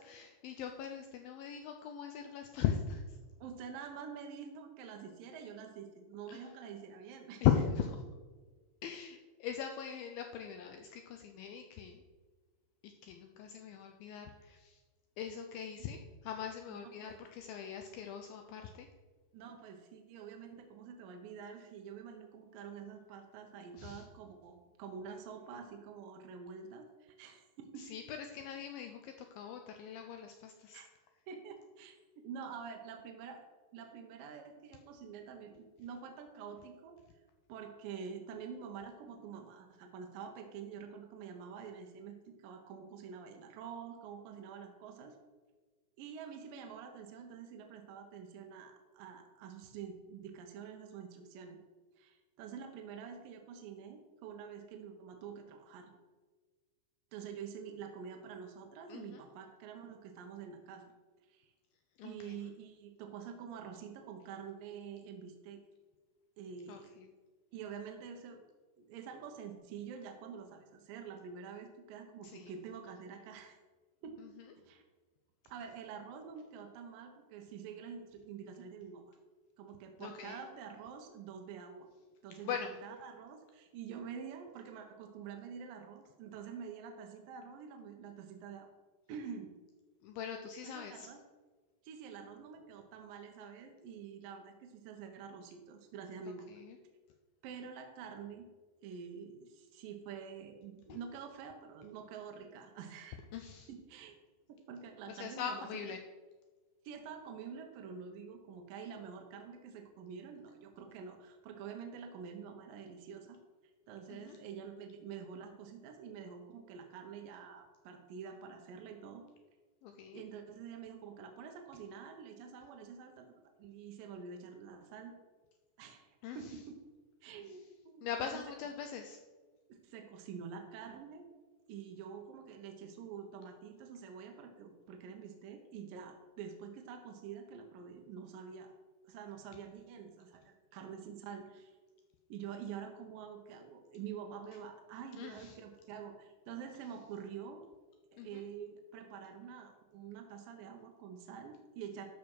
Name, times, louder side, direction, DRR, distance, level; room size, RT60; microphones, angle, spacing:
voice 1, 0.0-3.0 6.3-6.4 7.4-8.0 8.8-12.0 12.8-14.8 15.2-18.9 23.7-24.0 27.8-30.8 58.9-59.2 62.0-62.4 66.7-67.1 72.2-72.5 80.0-80.4 82.4-82.8 90.0-91.1 96.5-96.8 103.3-103.7 105.1-106.0 114.1-114.4 119.8-120.2 126.2-126.4 128.0-129.2 145.2-145.6 148.2-148.4, left 8 dB, 85° left, 5 dB, 2.1 m, -39 dB
voice 2, 3.4-7.5 15.8-15.9 16.7-17.3 19.3-27.8 30.7-30.9 31.3-33.4 33.7-37.0 37.5-45.2 46.0-51.6 52.0-55.9 57.1-60.8 61.3-61.5 62.0-65.6 66.4-66.9 67.5-68.4 68.8-73.6 74.0-74.2 74.7-74.8 75.5-79.1 79.6-81.9 82.2-82.6 82.8-88.7 89.1-89.5 90.6-91.2 91.8-96.5 97.4-98.5 98.8-103.2 103.7-104.2 104.5-105.7 106.8-113.4 113.9-119.2 120.1-123.3 123.6-125.1 125.8-126.8 127.2-128.5 129.7-131.3 131.7-138.7 139.0-141.7 142.3-147.6 148.1-152.1, right 7 dB, 70° right, 3 dB, 2.2 m, -47 dB
12.5 x 5.1 x 6.2 m, 1.4 s
omnidirectional pair, 4.9 m